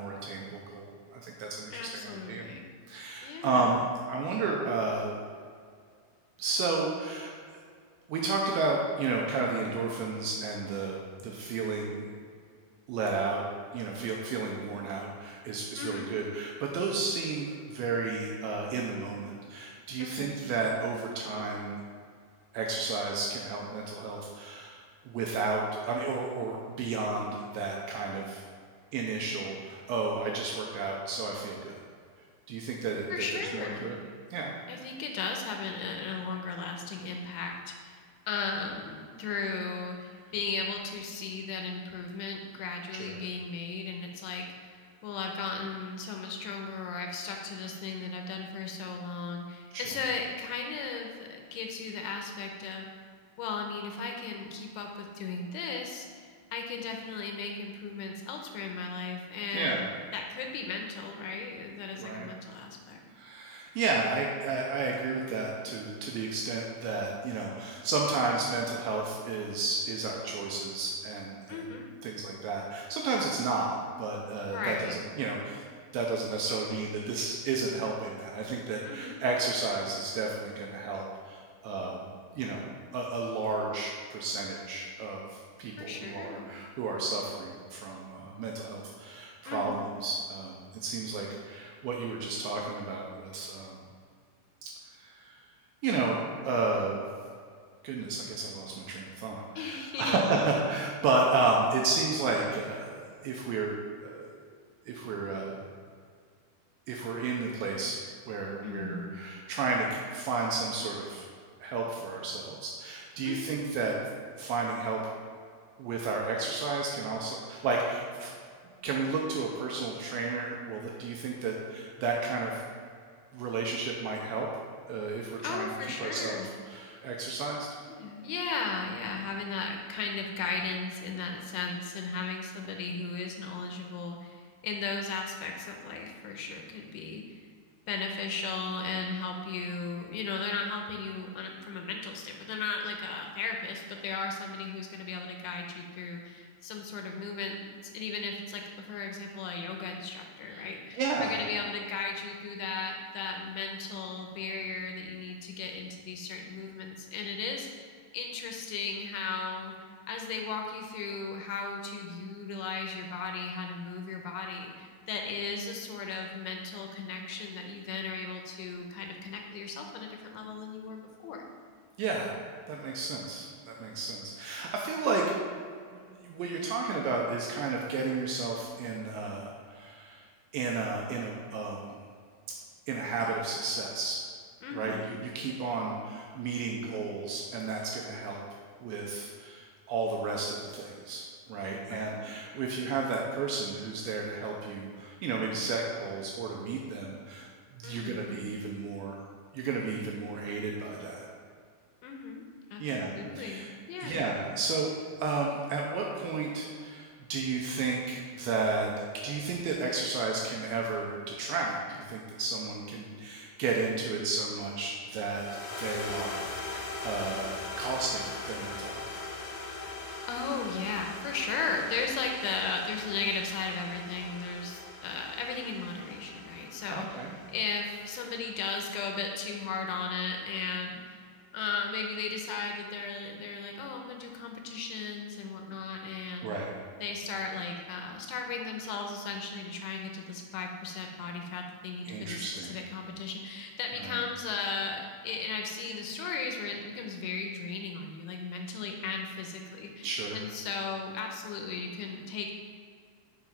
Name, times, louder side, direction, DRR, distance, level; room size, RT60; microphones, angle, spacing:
voice 1, 0.0-2.5 2.9-5.2 6.4-7.3 8.1-12.1 12.9-13.4 13.7-21.8 22.5-28.4 28.9-31.8 32.5-33.3 33.5-34.0 34.3-34.5 43.0-43.1 49.7-50.0 59.5-59.9 62.0-62.3 63.2-71.7 72.0-75.6 75.9-82.7 82.9-93.8 94.6-94.7 95.0-95.4 95.8-97.2 97.8-104.4 104.9-105.7 106.9-108.0 108.3-111.3 111.6-113.9 114.4-115.0 115.8-118.3 118.8-122.6 123.3-124.5 124.9-126.4 126.7-127.7 150.5-151.4 172.0-172.4 172.7-175.2 175.5-175.6 175.9-180.2 180.5-182.0 182.9-184.2 184.7-188.4 188.8-199.2 199.5-201.3 202.8-203.7 204.0-204.9 205.2-208.9 209.2-215.5 215.8-219.0 226.9-227.3 236.4-236.7 242.1-242.8 244.0-244.2 250.0-250.4, right 4 dB, 80° right, 0 dB, 2.7 m, -32 dB
voice 2, 1.7-2.7 3.2-3.8 15.8-16.1 20.0-20.3 33.1-34.0 34.7-38.0 38.3-52.9 53.4-59.9 60.1-63.0 71.5-71.9 74.5-75.0 78.8-79.2 85.8-86.5 89.5-89.9 99.6-100.5 108.6-109.2 113.2-113.7 125.4-126.5 127.9-137.4 137.9-157.9 158.1-159.7 160.1-171.5 184.6-185.2 191.9-192.2 197.8-198.4 202.0-202.4 202.7-204.3 220.2-231.2 231.5-236.5 237.0-252.5, left 5 dB, 80° left, 3 dB, 3.0 m, -36 dB
sound 1, 215.2-229.7, left 3 dB, 65° left, 2.4 m, -41 dB
7.1 x 6.7 x 5.7 m, 2.1 s
omnidirectional pair, 5.8 m